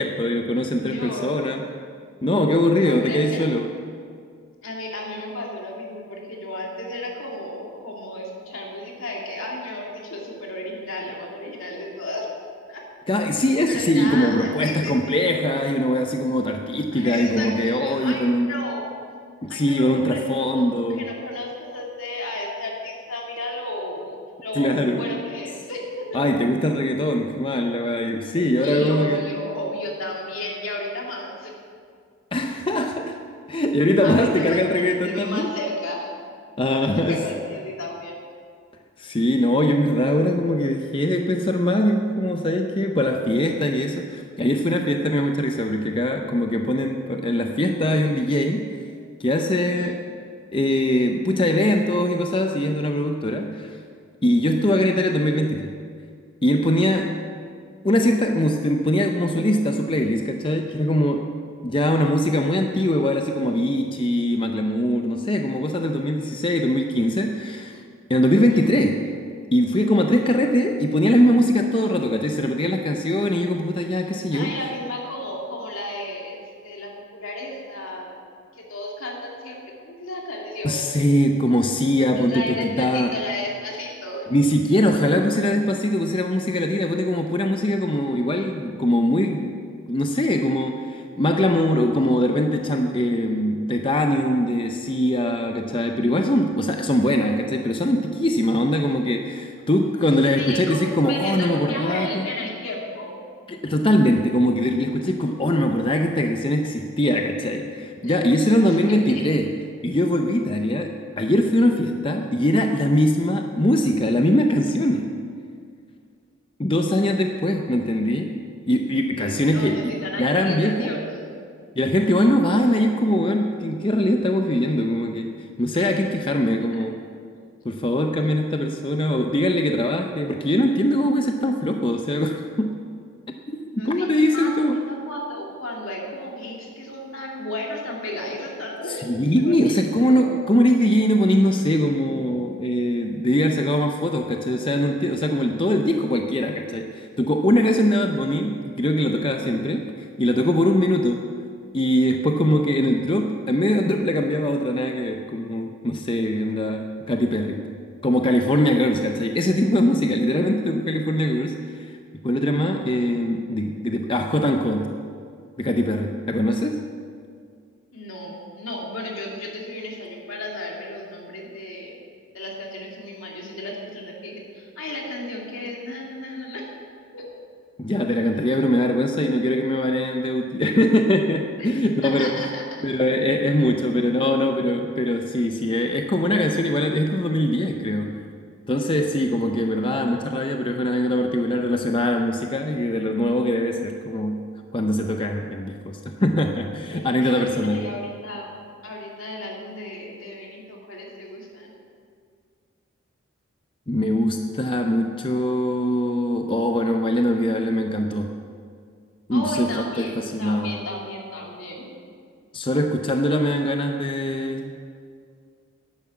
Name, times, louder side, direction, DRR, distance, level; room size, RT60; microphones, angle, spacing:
voice 1, 0.0-1.6 2.2-3.7 13.1-18.5 19.4-21.0 24.6-25.1 26.1-29.2 32.3-33.2 33.5-35.5 36.6-37.3 39.0-48.8 49.2-50.1 50.5-53.8 54.2-55.8 56.4-57.2 57.8-61.3 61.6-67.8 68.1-69.1 69.5-74.5 80.6-83.2 84.3-89.6 89.9-102.3 103.5-109.5 109.8-115.1 116.6-121.0 121.8-125.3 125.6-127.0 127.6-132.7 133.5-134.8 139.1-151.4 151.7-157.6 158.0-161.9 162.2-164.9 165.6-166.8 177.8-182.4 182.8-188.2 188.7-194.4 194.7-197.8 203.9-208.3 209.3-210.8 212.5-214.7, left 1 dB, 25° left, 4 dB, 0.6 m, -22 dB
voice 2, 0.8-1.4 2.8-3.4 4.6-12.3 12.7-12.8 13.3-15.2 16.9-18.9 19.5-20.2 20.5-26.2 28.6-31.5 34.0-36.1 36.7-38.1 49.6-49.9 68.2-68.6 74.3-78.2 78.7-80.9 82.3-84.3 98.7-99.0 99.9-100.1 100.3-103.2 108.0-108.1 108.7-109.2 117.2-117.7 119.1-121.4 125.7-125.9 126.6-126.8 127.3-127.4 133.8-139.7 140.0-140.3 167.9-171.9 172.3-176.6 177.1-177.2 181.6-182.6 196.9-198.5 198.8-201.7 209.3-211.9, left 1 dB, 85° left, -1 dB, 2.7 m, -33 dB
11.0 x 10.5 x 7.2 m, 2.1 s
head